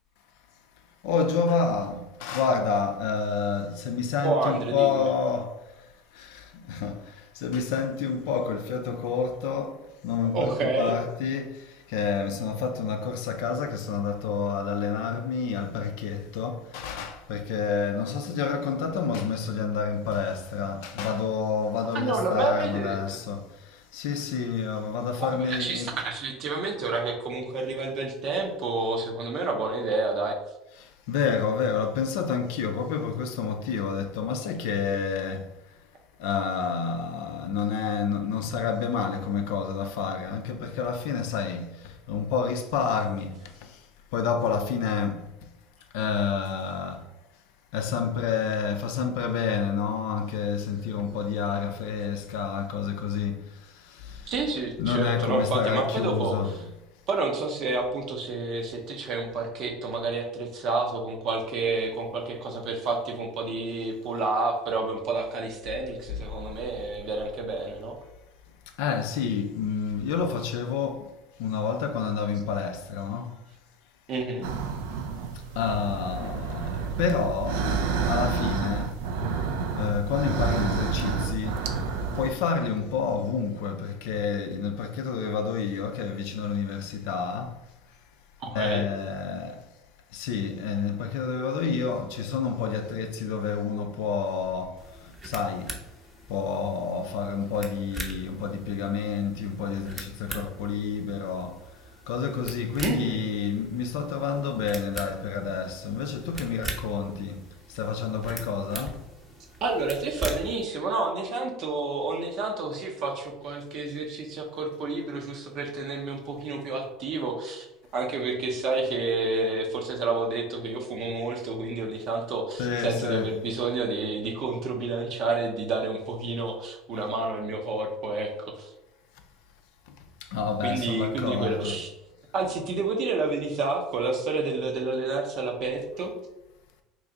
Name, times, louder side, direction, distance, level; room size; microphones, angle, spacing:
voice 1, 1.0-5.6 6.1-25.9 30.8-35.5 36.2-43.8 44.1-45.3 45.9-47.0 47.7-53.4 53.8-54.3 54.8-56.7 68.8-71.1 71.4-73.4 75.6-77.7 78.1-78.9 79.7-81.7 82.1-87.6 88.5-89.6 90.1-95.7 96.3-101.6 102.1-109.0 122.6-123.3 130.2-131.8, left 6 dB, 70° left, 0.4 m, -29 dB
voice 2, 4.2-5.1 10.3-11.0 21.9-23.0 25.4-30.4 54.3-56.4 57.1-68.0 74.1-74.5 88.4-88.8 102.8-103.2 109.6-117.7 117.9-128.7 130.6-131.9 132.3-136.1, right 3 dB, 55° right, 0.7 m, -29 dB
sound 1, 74.4-82.3, right 5 dB, 75° right, 0.3 m, -29 dB
sound 2, 94.8-110.6, right 1 dB, 20° right, 0.7 m, -41 dB
3.0 x 2.5 x 3.7 m
hypercardioid pair, 70°, 0 cm